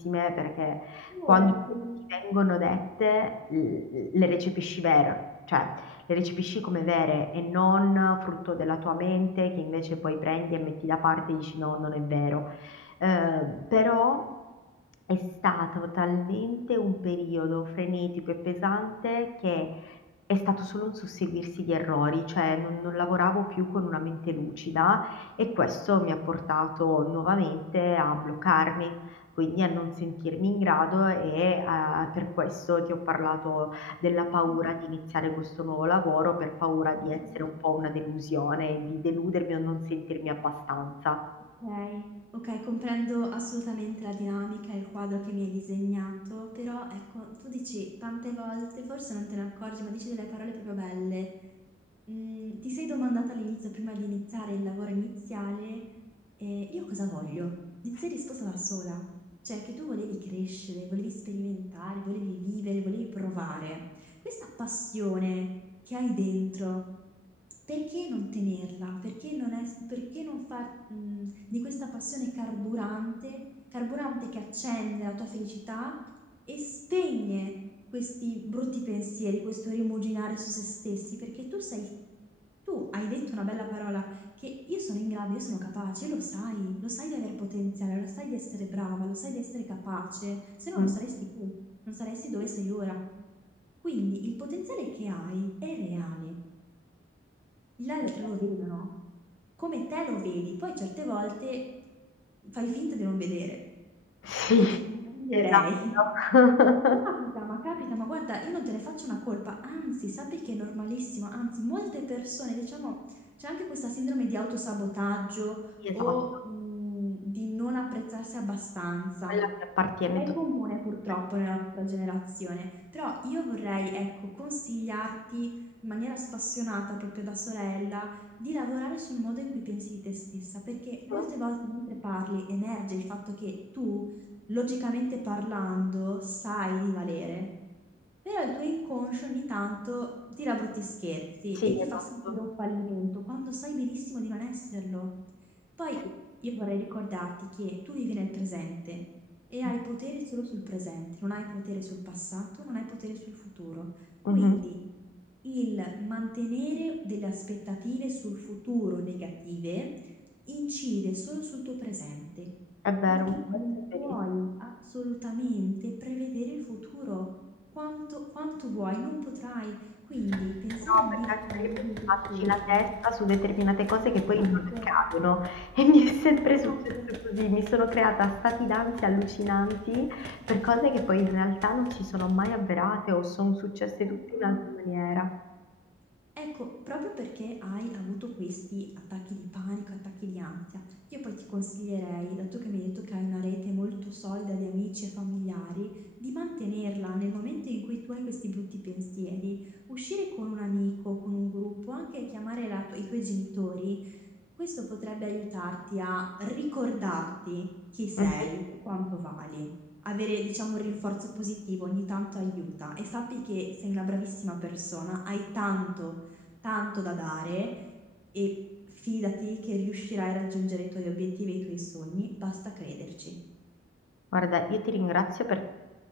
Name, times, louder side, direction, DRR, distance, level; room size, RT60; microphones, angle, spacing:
voice 1, 0.0-1.5 2.1-5.2 5.5-14.2 15.1-19.9 20.3-41.2 90.8-90.9 104.2-104.8 105.3-105.6 106.0-107.0 115.8-115.9 119.3-119.5 119.8-120.2 131.1-131.3 141.6-142.4 154.2-154.6 162.8-163.3 164.0-164.1 170.9-171.7 172.1-176.7 177.2-185.3 208.2-208.5 224.3-225.6, left 4 dB, 85° left, 10 dB, 0.3 m, -26 dB
voice 2, 1.1-2.0 36.9-37.4 41.6-42.1 42.3-51.3 52.1-55.8 56.4-57.5 57.8-59.1 59.4-65.5 65.9-66.8 67.7-73.4 73.7-75.9 76.5-77.5 77.9-81.9 82.7-91.5 91.9-93.0 93.8-96.4 97.8-98.9 99.6-101.6 102.4-103.6 104.6-106.0 106.9-113.0 113.4-119.4 120.2-122.7 122.9-124.1 124.4-125.5 125.8-134.0 134.5-137.5 138.2-140.1 140.4-145.1 145.8-146.0 146.4-149.0 149.5-153.9 154.3-154.8 155.4-159.9 160.5-162.5 163.1-167.3 167.7-169.8 170.1-172.0 172.3-172.8 174.2-174.9 176.6-177.1 184.0-184.6 186.4-190.8 191.1-195.9 196.2-199.6 199.9-204.2 204.6-207.7 207.9-209.7 210.0-216.1 216.6-217.7 218.3-218.5 218.9-223.4, equal, 10° right, -1 dB, 0.5 m, -34 dB
sound 1, 170.1-182.5, right 4 dB, 60° right, 0.3 m, -45 dB
7.4 x 2.8 x 2.3 m, 1.2 s
head